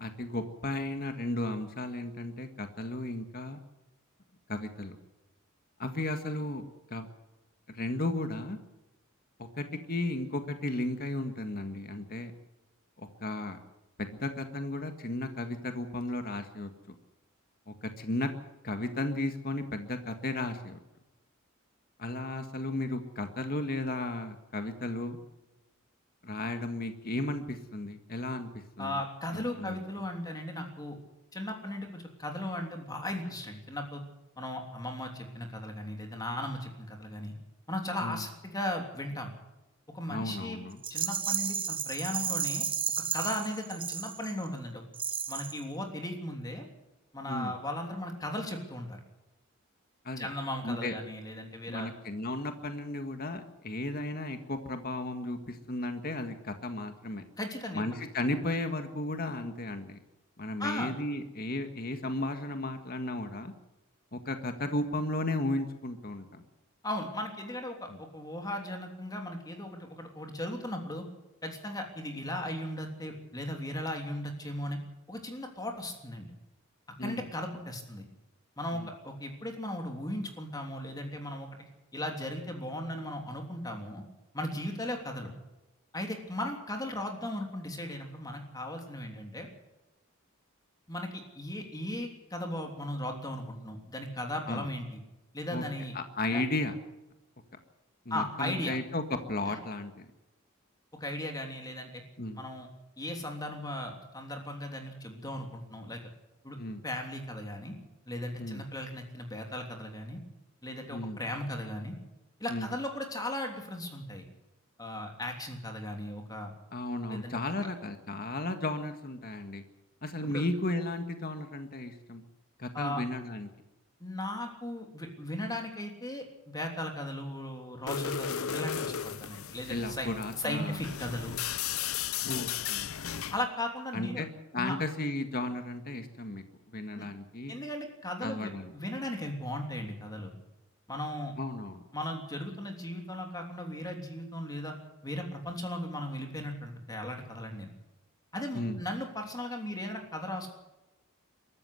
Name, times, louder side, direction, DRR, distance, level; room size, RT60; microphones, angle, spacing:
voice 1, 0.0-3.6 4.5-5.0 5.8-6.6 6.9-7.1 7.7-8.6 9.6-12.3 13.0-13.6 14.0-17.0 17.7-18.3 18.6-20.8 22.0-25.2 26.2-28.5 28.8-29.0 29.3-29.8 38.0-38.2 40.1-40.8 47.3-47.5 50.1-50.3 50.6-50.9 51.7-57.2 57.7-60.0 60.4-63.5 64.1-66.4 67.9-68.0 77.0-77.3 78.7-78.9 94.5-94.7 95.5-95.6 95.9-96.7 98.1-99.0 99.3-100.1 102.2-102.4 106.6-106.8 108.4-108.6 110.9-111.2 112.5-112.7 116.7-119.6 120.0-122.2 122.6-123.5 129.7-130.8 132.2-133.2 133.9-136.4 136.7-137.6 138.2-138.7 141.4-141.8 148.5-148.8, left 2 dB, 45° left, 7 dB, 1.7 m, -34 dB
voice 2, 28.8-31.0 31.3-34.0 34.4-37.3 37.7-39.3 39.9-40.6 40.9-42.6 43.0-44.8 45.3-46.7 47.1-49.0 50.2-51.9 57.4-57.9 60.6-60.9 66.8-71.0 71.4-74.8 75.1-76.3 77.0-78.0 78.6-81.5 81.9-84.0 84.3-85.3 85.9-89.5 90.9-95.0 95.3-96.0 96.3-96.4 98.1-98.8 99.5-99.6 101.0-102.0 102.4-102.7 103.0-106.0 106.4-106.6 106.8-107.7 108.1-110.2 110.6-111.9 112.4-114.2 114.8-116.5 117.1-117.4 120.2-120.4 122.7-123.0 124.0-130.1 130.4-131.3 133.3-134.2 134.6-134.7 136.9-137.0 137.5-140.3 140.9-141.3 141.9-144.7 145.0-147.7 148.3-150.5, left 1 dB, 20° left, 3 dB, 3.2 m, -37 dB
Rattle, 40.8-44.5 44.9-45.6, right 8 dB, 25° right, 1.0 m, -33 dB
sound 1, 127.9-133.5, left 9 dB, 85° left, 0.7 m, -35 dB
23.0 x 14.0 x 8.0 m, 1.0 s
head